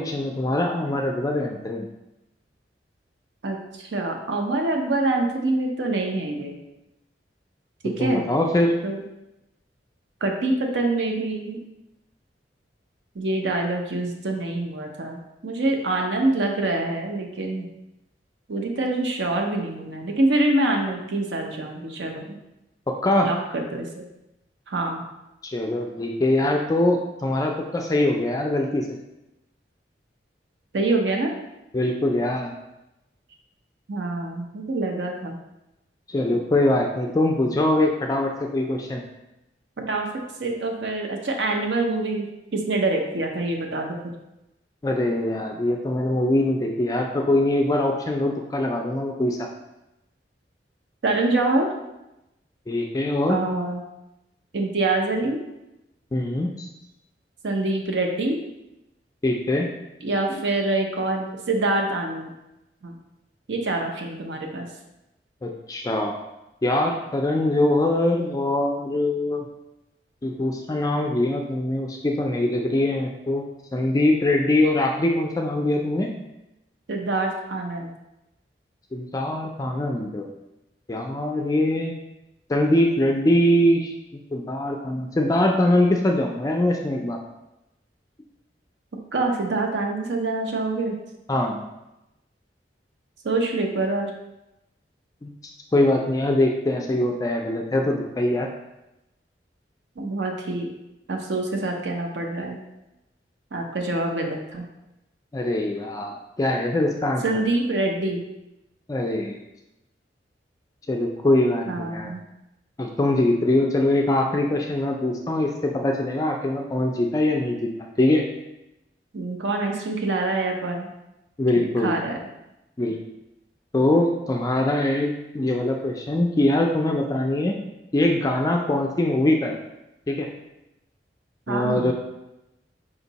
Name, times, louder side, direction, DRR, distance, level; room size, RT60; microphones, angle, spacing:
voice 1, 0.0-1.9 7.8-8.7 22.9-23.3 25.4-29.0 31.7-32.5 36.1-39.0 44.8-49.5 52.7-53.4 56.1-56.7 59.2-59.7 60.3-60.4 65.4-66.2 66.6-69.4 70.2-73.4 73.7-76.1 78.9-80.3 80.9-81.9 82.5-83.9 84.3-87.2 91.3-91.6 95.2-95.3 95.7-98.5 105.3-107.2 108.9-109.4 110.9-112.1 112.8-117.7 118.0-118.2 121.4-122.0 122.8-123.0 123.7-127.6 127.9-129.5 130.1-130.3 131.5-131.9, left 1 dB, 20° left, 2 dB, 0.3 m, -23 dB
voice 2, 3.4-6.6 7.8-8.2 8.8-9.0 10.2-11.6 13.2-17.7 18.5-22.4 23.2-24.1 24.7-25.0 30.7-31.3 33.9-35.4 39.9-40.1 40.4-42.3 42.5-44.0 51.0-51.7 53.3-53.8 54.5-55.4 57.4-58.4 60.0-62.3 62.8-62.9 63.5-64.7 76.9-77.9 89.1-91.0 93.2-94.1 100.0-100.7 101.1-102.6 103.5-104.6 107.2-108.2 111.7-112.2 119.1-120.9 121.5-122.2 131.5-131.9, right 2 dB, 85° right, 2 dB, 0.6 m, -25 dB
5.0 x 2.7 x 3.9 m, 0.93 s
head